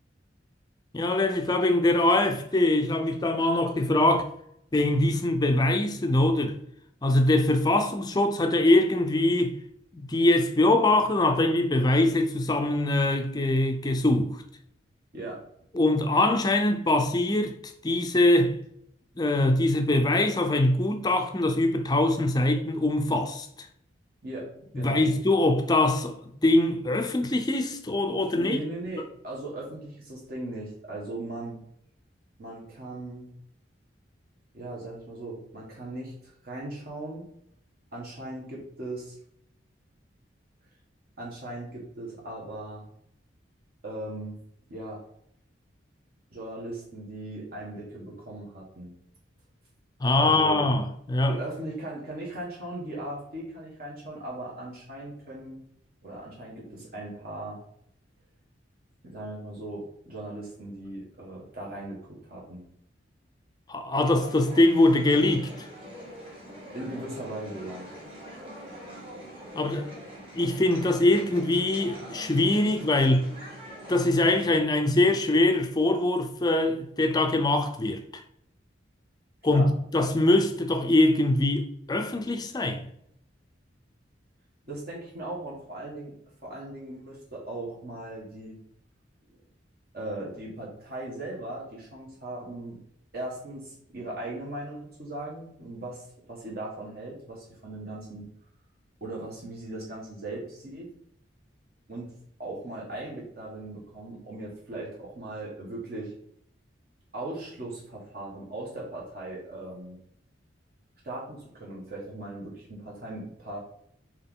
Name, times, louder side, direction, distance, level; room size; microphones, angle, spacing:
voice 1, 0.9-4.3 4.7-6.6 7.0-9.5 9.9-14.4 15.7-17.6 17.8-18.6 19.2-23.5 24.7-26.2 26.4-28.6 50.0-51.4 63.7-65.7 69.5-69.9 70.4-73.3 73.9-78.2 79.4-79.7 79.9-82.9, left 2 dB, 20° left, 0.4 m, -23 dB
voice 2, 24.7-25.1 28.3-31.6 32.4-33.3 34.5-37.3 37.9-39.2 41.2-42.9 43.8-44.4 44.7-45.0 46.3-48.9 50.2-50.6 51.2-55.6 56.0-57.6 59.0-62.6 66.7-67.9 79.5-79.7 84.6-86.1 86.4-88.6 89.9-92.8 93.1-96.0 96.3-98.3 99.0-100.9 101.9-106.1 107.1-110.0 111.0-113.6, right 1 dB, 50° right, 1.2 m, -38 dB
sound 1, 64.2-74.5, equal, 30° right, 1.3 m, -44 dB
4.4 x 3.0 x 3.6 m
head